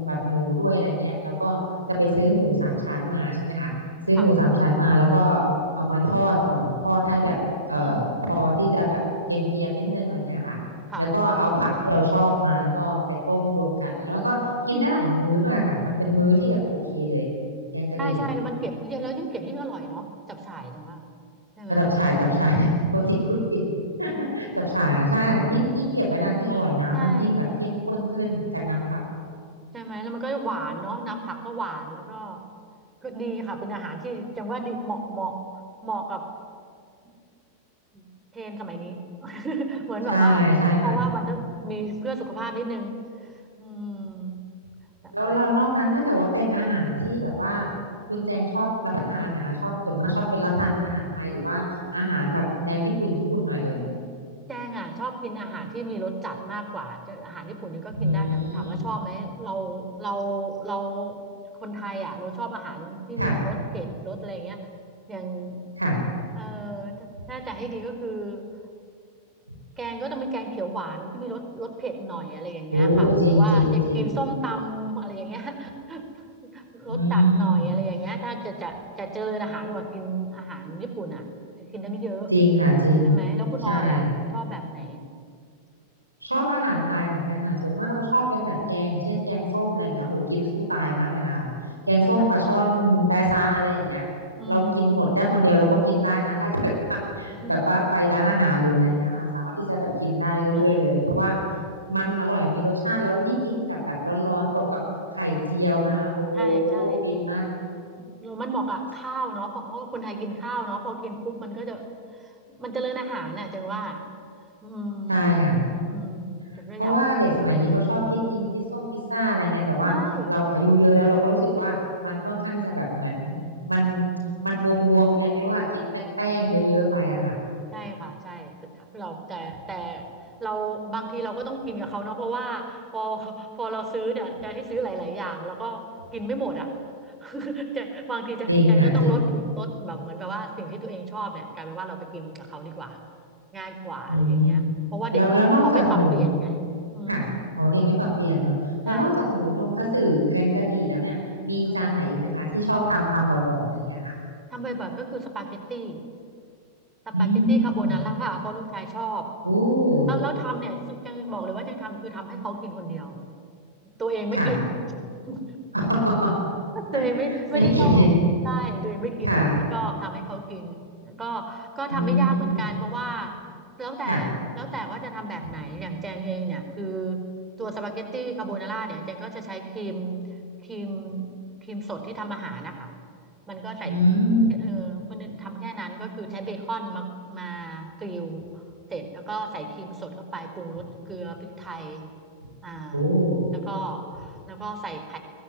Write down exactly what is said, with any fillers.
แบบหมูด้วยอะไรเงี้ยแล้วก็จะไปซื้อหมูสามชั้นมาใช่ไหมคะซื้อหมูสามชั้นมาแล้วก็เอามาทอดก่อนทอดให้แบบเอ่อพอที่จะแบบเย็นๆนิดนึงอะไรเงี้ยค่ะแล้วก็เอาผักที่เราชอบมาแล้วก็ไปต้มรวมกันแล้วก็กินได้หลายมื้อมากค่ะมันเป็นมื้อที่แบบโอเคเลยใช่ใช่มันเก็บเยอะแล้วยิ่งเก็บยิ่งอร่อยเนาะจับฉ่ายนะว่าใช่ไหมจับฉ่ายจับฉ่ายบางทีคุณกินจับฉ่ายใช่ยิ่งยิ่งเก็บไว้นานยิ่งอร่อยนะยิ่งแบบยิ่งข้นขึ้นแทนน้ำผักใช่ไหมแล้วมันก็หวานเนาะน้ำผักก็หวานแล้วก็ก็ดีค่ะเป็นอาหารที่จังว่าดีเหมาะเหมาะเหมาะกับเทรนสมัยนี้เหมือนแบบว่าเพราะว่ามันต้องมีเพื่อสุขภาพนิดนึงแล้วเรานอกนั้นถ้าเกิดว่าเป็นอาหารที่แบบว่าคุณแจงชอบรับประทานนะชอบส่วนมากชอบกินรับประทานอาหารไทยหรือว่าอาหารแบบแนวญี่ปุ่นญี่ปุ่นหน่อยเลยแจงอ่ะชอบกินอาหารที่มีรสจัดมากกว่าอาหารญี่ปุ่นนี่ก็กินได้ถามว่าชอบไหมเราเราเราคนไทยอ่ะเราชอบอาหารที่มีรสเผ็ดรสอะไรเงี้ยอย่างเออถ้าจะให้ดีก็คือแกงก็ต้องเป็นแกงเขียวหวานที่มีรสรสเผ็ดหน่อยอะไรอย่างเงี้ยค่ะหรือว่าอยากกินส้มตำอะไรอย่างเงี้ยรสจัดหน่อยอะไรอย่างเงี้ยถ้าจะจะจะเจออาหารว่ากินอาหารญี่ปุ่นอ่ะกินได้ไม่เยอะจริงค่ะจริงใช่ไหมแล้วคุณออยชอบแบบไหนชอบอาหารไทยเหมือนกันค่ะส่วนมากเราชอบเป็นแบบแกงเช่นแกงส้มอะไรอย่างกินสู้ตายนะนะคะแกงส้มปลาช่อนแกงซ้ำอะไรอย่างเงี้ยเรากินหมดได้คนเดียวเราก็กินได้นะถ้าเกิดแบบว่าไปร้านอาหารหรืออะไรนะคะสามารถที่จะแบบกินได้เรื่อยๆเลยเพราะว่ามันอร่อยมีรสชาติแล้วยิ่งกินแบบแบบร้อนๆตกกับไข่เจียวนะคะใช่ใช่กินมากมันบอกกับข้าวเนาะเพราะว่าคนไทยกินข้าวเนาะพอกินปุ๊บมันก็จะมันเจริญอาหารน่ะจังว่าใช่เพราะว่าเด็กสมัยนี้เขาชอบที่กินพิซซ่าพิซซ่าอะไรเนี่ยแต่ว่าเราอายุเยอะแล้วเราก็รู้สึกว่ามันค่อนข้างจะแบบเหมือนมันมันวงๆเลยไม่ว่ากินแป้งเยอะๆไปอะค่ะใช่ค่ะใช่เราแต่แต่เราบางทีเราก็ต้องกินกับเขาเนาะเพราะว่าพอพอเราซื้อเนี่ยจะที่ซื้อหลายๆอย่างแล้วก็กินไม่หมดอ่ะบางทีจะใจก็ต้องลดลดแบบเหมือนกับว่าสิ่งที่ตัวเองชอบเนี่ยกลายเป็นว่าเราไปกินกับเขาดีกว่าง่ายกว่าอะไรอย่างเงี้ยเพราะว่าเด็กเขาไม่ปรับเปลี่ยนไงค่ะเขาเองไม่ปรับเปลี่ยนแล้วนอกจากหมูต้มกระสือแกงกะหรี่แล้วเนี่ยมีจานไหนนะคะที่ชอบทำทำบ่อยๆเลยนะคะทำบ่อยๆก็คือสปาเกตตี้สปาเกตตี้คาโบนาร่าค่ะเพราะลูกชายชอบแล้วแล้วทำเนี่ยจังบอกเลยว่าจังทำคือทำให้เขากินคนเดียวตัวเองไม่กินตัวเองไม่ไม่ได้ชอบได้ตัวเองไม่กินก็ทำให้เขากินก็ก็ทำไม่ยากเหมือนกันเพราะว่าแล้วแต่แล้วแต่ว่าจะทำแบบไหนอย่างแจงเองเนี่ยคือตัวสปาเกตตี้คาโบนาร่าเนี่ยแจงก็จะใช้ครีมครีมครีมสดที่ทำอาหารนะคะมันก็ใส่เออมันทำแค่นั้นก็คือใช้เบคอนมามากริลเสร็จแล้วก็ใส่ครีมสดเข้าไปปรุงรสเกลือพริกไทยอ่าแล้วก็แล้วก็ใส่ไข่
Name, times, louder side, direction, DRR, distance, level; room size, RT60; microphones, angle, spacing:
voice 1, 0.0-1.6 1.9-3.7 4.1-5.4 5.8-7.3 7.7-9.0 9.3-10.6 11.0-13.0 13.3-14.4 14.7-16.6 16.9-17.3 17.7-18.2 21.7-23.6 24.0-29.0 40.1-40.9 45.1-47.7 48.1-51.6 51.9-53.8 58.0-58.9 63.2-63.4 65.8-66.0 72.7-74.1 76.9-77.7 82.3-83.2 83.6-84.0 86.2-91.5 91.9-94.1 94.5-101.3 101.9-104.6 105.1-107.4 115.1-115.6 116.8-118.8 119.1-119.9 120.3-121.7 122.0-123.4 123.7-124.1 124.4-127.3 138.5-139.2 144.1-144.5 145.1-146.3 147.1-147.2 147.6-148.5 148.8-151.2 151.4-154.1 157.1-157.9 159.4-160.1 164.3-164.5 165.7-166.3 166.9-167.2 167.5-168.2 169.2-169.6 171.9-172.6 174.1-174.2 183.8-184.5 192.9-193.4, equal, 85° right, 1 dB, 4.9 m, -22 dB
voice 2, 7.8-8.1 10.9-11.1 14.7-14.9 18.0-21.1 21.6-21.8 24.0-24.3 24.8-24.9 26.9-27.4 29.7-32.4 33.0-35.4 35.8-36.3 37.9-38.1 38.3-40.4 40.8-43.0 43.6-44.4 45.0-45.4 49.1-49.3 53.7-53.9 54.5-61.2 61.6-64.6 65.1-65.6 66.3-68.5 69.8-81.2 81.6-82.3 83.0-84.0 84.3-85.0 92.0-92.3 94.4-94.7 97.4-97.5 100.5-100.8 101.9-102.1 106.3-107.1 108.0-111.8 112.1-112.3 112.6-114.1 114.6-115.2 115.9-117.0 119.9-120.4 127.7-130.1 130.4-135.8 136.1-136.7 137.0-143.0 143.5-144.6 144.9-146.5 146.9-147.4 148.8-149.3 151.6-151.9 154.5-156.0 157.1-159.3 160.1-163.2 164.0-164.7 165.3-165.5 166.9-168.1 168.4-173.3 173.8-177.2 177.6-180.2 180.6-181.3 181.6-182.9 183.5-184.0 184.6-188.6 188.9-192.0 192.6-193.1 193.5-195.2, right 3 dB, 15° right, 6 dB, 4.5 m, -33 dB
22.5 x 22.0 x 9.8 m, 2.2 s
figure-of-eight pair, 90°, 0 cm